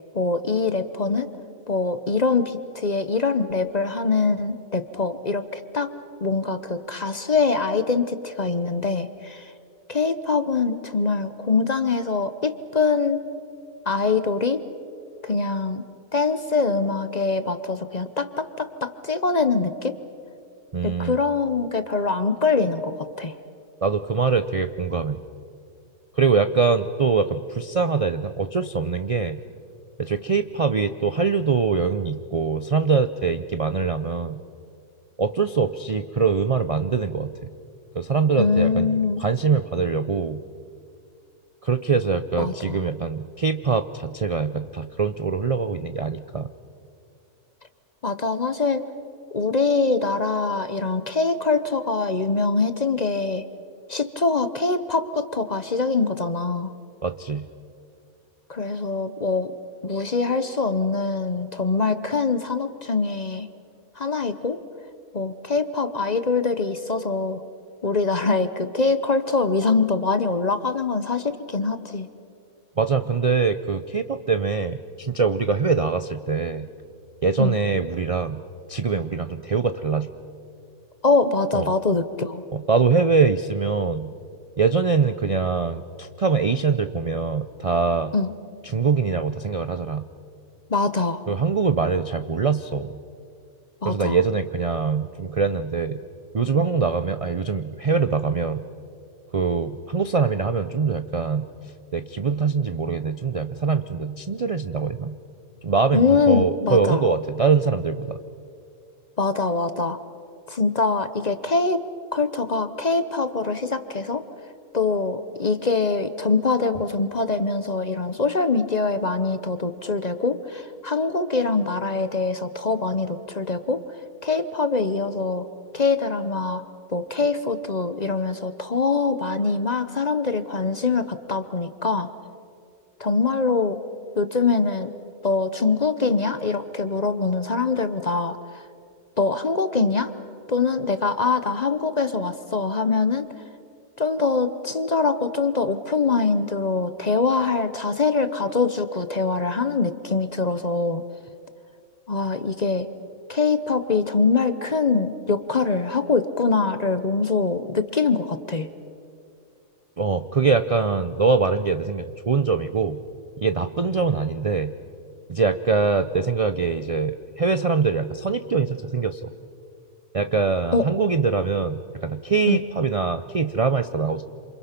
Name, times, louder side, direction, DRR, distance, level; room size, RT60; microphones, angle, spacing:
voice 1, 0.1-1.3 1.7-5.9 6.2-9.5 9.9-13.2 13.9-14.6 15.2-15.8 16.1-20.0 20.8-23.3 38.4-39.2 42.4-42.8 48.0-48.9 49.3-53.4 53.9-56.7 58.5-59.5 59.8-63.5 64.0-64.6 65.1-67.4 67.8-72.1 77.4-77.5 81.0-82.4 88.1-88.3 90.7-91.2 93.8-94.2 105.9-107.0 109.2-110.0 110.5-111.8 112.1-114.3 114.7-123.8 124.2-125.5 125.7-126.7 126.9-132.1 133.0-133.8 134.2-134.9 135.2-138.6 139.2-140.1 140.5-143.3 144.0-151.0 152.1-152.9 153.3-158.7 170.7-170.8 172.5-172.6, left 4 dB, 35° left, 11 dB, 0.8 m, -23 dB
voice 2, 20.7-21.2 23.8-25.2 26.2-29.4 30.0-34.4 35.2-37.3 37.9-38.9 39.2-40.4 41.6-46.5 57.0-57.5 72.8-76.7 77.2-78.4 78.7-80.1 81.5-81.7 82.5-84.1 84.6-88.1 88.6-90.0 91.3-92.9 93.8-96.0 96.3-98.6 99.3-101.5 101.9-105.1 105.6-108.2 160.0-163.0 163.4-164.7 165.3-169.3 170.1-174.3, right 5 dB, 60° right, 11 dB, 0.3 m, -23 dB
28.0 x 27.5 x 5.9 m, 2.5 s
omnidirectional pair, 1.5 m